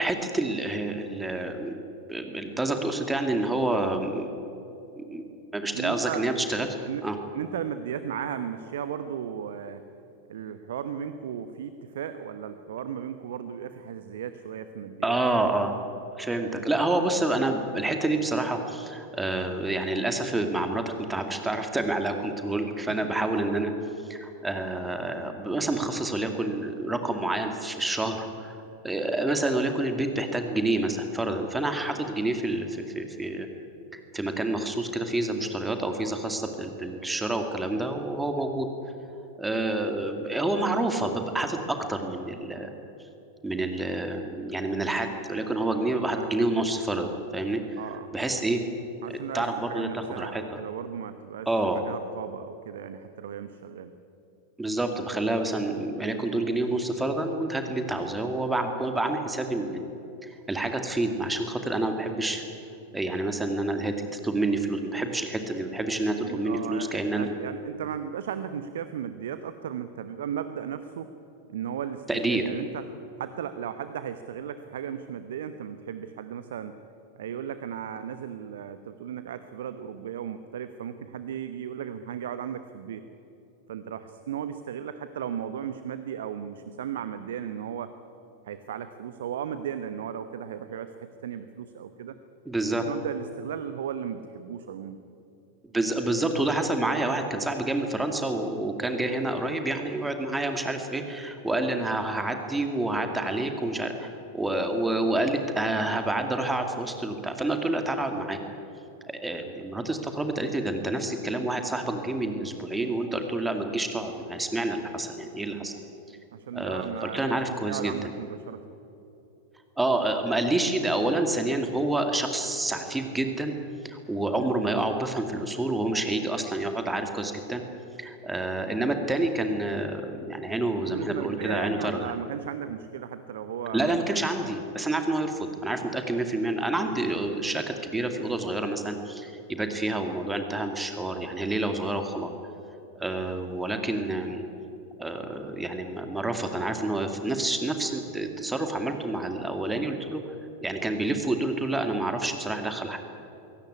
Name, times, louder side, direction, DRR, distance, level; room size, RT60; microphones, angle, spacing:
voice 1, 0.0-1.8 2.1-4.3 5.0-5.2 5.5-6.8 7.0-7.2 15.0-15.7 16.1-23.7 24.0-28.6 28.8-32.7 33.0-33.5 33.9-38.7 39.4-42.7 43.4-47.8 48.1-48.6 49.3-50.6 51.5-51.8 54.6-59.9 60.2-62.4 62.9-67.3 72.1-72.4 92.5-92.8 95.7-108.4 109.1-115.7 116.5-117.9 119.8-123.6 123.8-127.6 128.0-132.1 133.7-142.3 143.0-144.5 145.0-150.2 150.6-153.0, right 2 dB, 10° right, 5 dB, 2.2 m, -28 dB
voice 2, 5.7-6.2 6.8-7.0 7.3-9.8 10.3-15.2 22.9-23.1 45.7-46.5 47.8-48.1 49.0-51.5 51.8-53.9 66.0-71.1 71.5-72.8 73.2-76.8 77.2-83.0 83.7-87.9 88.5-92.2 92.8-95.0 116.3-118.6 130.8-134.2, right 9 dB, 60° right, 11 dB, 1.0 m, -36 dB
23.5 x 17.5 x 9.7 m, 2.8 s
figure-of-eight pair, 90°, 0 cm